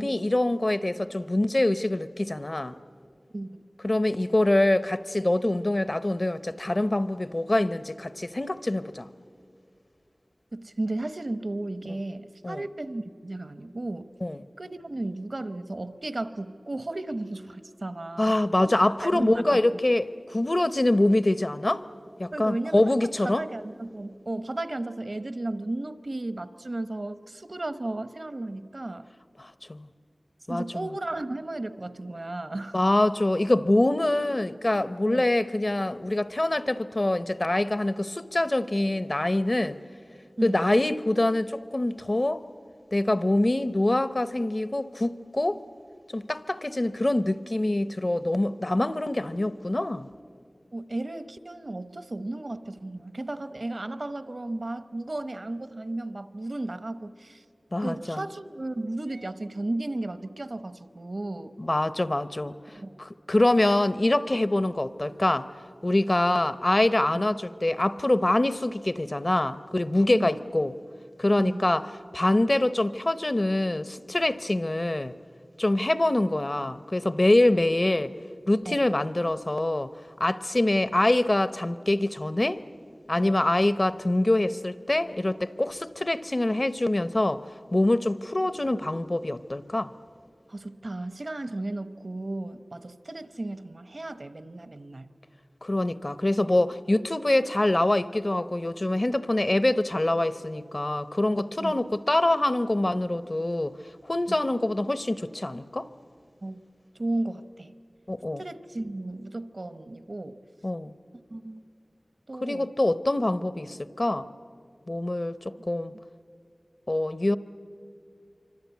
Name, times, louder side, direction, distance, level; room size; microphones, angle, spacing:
voice 1, 0.0-2.8 3.8-9.1 12.4-12.6 14.2-14.4 18.2-21.8 22.2-23.4 29.4-29.9 30.5-30.9 32.7-39.8 40.4-42.4 42.9-45.6 46.1-50.1 57.7-58.2 61.6-62.5 63.0-65.5 65.8-70.7 71.2-71.8 72.1-75.1 75.6-78.1 78.5-79.9 80.2-82.6 83.1-87.4 87.7-89.9 95.6-103.7 104.0-105.9 108.1-108.4 110.6-110.9 112.4-114.3 114.9-115.9 116.9-117.4, left 1 dB, 45° left, 0.7 m, -25 dB
voice 2, 10.5-14.1 14.6-18.3 18.6-19.6 22.3-23.0 23.2-29.1 30.5-32.8 35.0-35.2 40.4-40.6 50.7-57.4 57.8-61.5 62.7-62.9 67.1-67.2 70.1-70.3 71.4-71.7 78.7-78.9 83.2-83.5 90.5-95.1 101.6-101.7 104.3-104.4 106.4-106.6 106.9-107.7 108.4-110.4 111.3-111.6 112.3-112.7, right 2 dB, 65° right, 0.9 m, -34 dB
26.0 x 25.0 x 8.3 m
wide cardioid pair, 50°, 0 cm